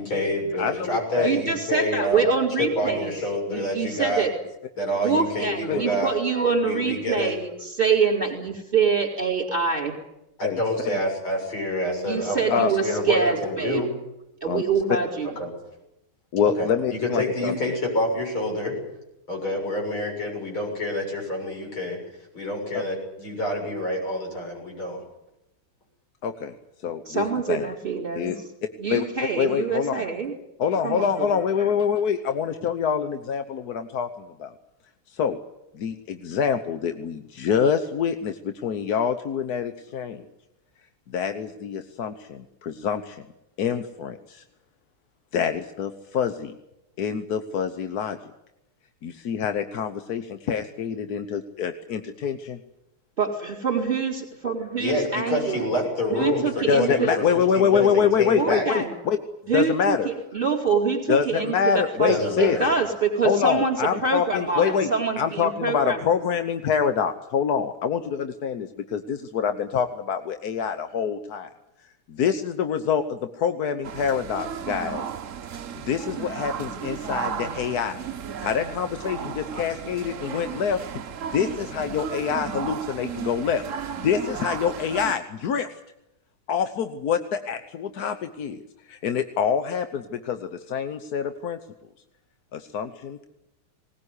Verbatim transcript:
K, drop that. You just said that. We're on replay. You said it. That all Wolfgang, we've got you on replay saying that you fear A I. I don't say I, I fear. I said you said you were scared, babe, and we all heard you. Okay. Well, okay. Let me. You can take the U K chip off your shoulder. Okay, we're American. We don't care that you're from the U K. We don't care that you got to be right all the time. We don't. Okay, so someone's in their feelings. U K, wait, wait, wait, U S A. Hold on, hold on, hold on. Wait, wait, wait, wait, wait, wait. I want to show y'all an example of what I'm talking about. So the example that we just witnessed between y'all two in that exchange, that is the assumption, presumption, inference. That is the fuzzy in the fuzzy logic. You see how that conversation cascaded into uh, into tension? But from whose from whose yeah, because angle? She left the room. Who took it into wait, wait, wait, wait, wait, wait, wait, wait, wait, wait, wait, wait. Doesn't matter. It, lawful, who took Doesn't it into matter. the fuzzy? It does, because someone's a programmer. Wait, wait, I'm talking about a programming paradox. Hold on. I want you to understand this, because this is what I've been talking about with A I the whole time. This is the result of the programming paradox, guys. This is what happens inside the A I. How that conversation just cascaded and went left, this is how your A I hallucinate and go left. This is how your A I drift off of what the actual topic is. And it all happens because of the same set of principles. Assumption,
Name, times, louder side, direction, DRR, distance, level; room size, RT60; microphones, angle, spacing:
voice 1, 0.0-2.3 2.6-4.3 4.8-6.1 6.6-7.3 10.4-13.9 15.2-15.5 16.6-18.8 19.3-22.0 22.3-25.0 54.8-58.7 62.0-62.7, left 1 dB, 70° left, 0 dB, 7.9 m, -27 dB
voice 2, 0.6-1.3 5.7-5.8 10.4-10.6 10.9-11.0 12.5-12.7 14.4-14.6 16.3-17.5 22.7-22.8 26.2-26.5 26.8-27.7 28.2-28.4 28.9-29.1 29.4-30.0 30.6-34.5 35.1-35.4 35.7-40.2 41.1-43.3 43.6-44.4 45.3-46.5 47.0-48.2 49.0-52.6 56.7-59.2 59.5-60.1 61.1-62.6 63.2-64.9 65.2-71.5 71.8-75.1 75.8-77.9 78.4-80.9 81.3-83.6 84.0-85.7 86.5-91.6 92.5-93.2, left 7 dB, 55° left, 8 dB, 1.3 m, -26 dB
voice 3, 1.2-3.1 3.5-4.3 5.0-10.0 12.0-13.8 14.4-15.3 27.1-28.3 28.8-30.4 30.8-31.7 53.2-55.8 56.1-57.1 58.3-58.9 59.5-66.0, right 5 dB, 25° right, 1 dB, 4.5 m, -25 dB
sound 1, 73.8-85.2, right 7 dB, 50° right, 1.0 m, -34 dB
20.0 x 19.5 x 9.8 m, 0.88 s
omnidirectional pair, 2.3 m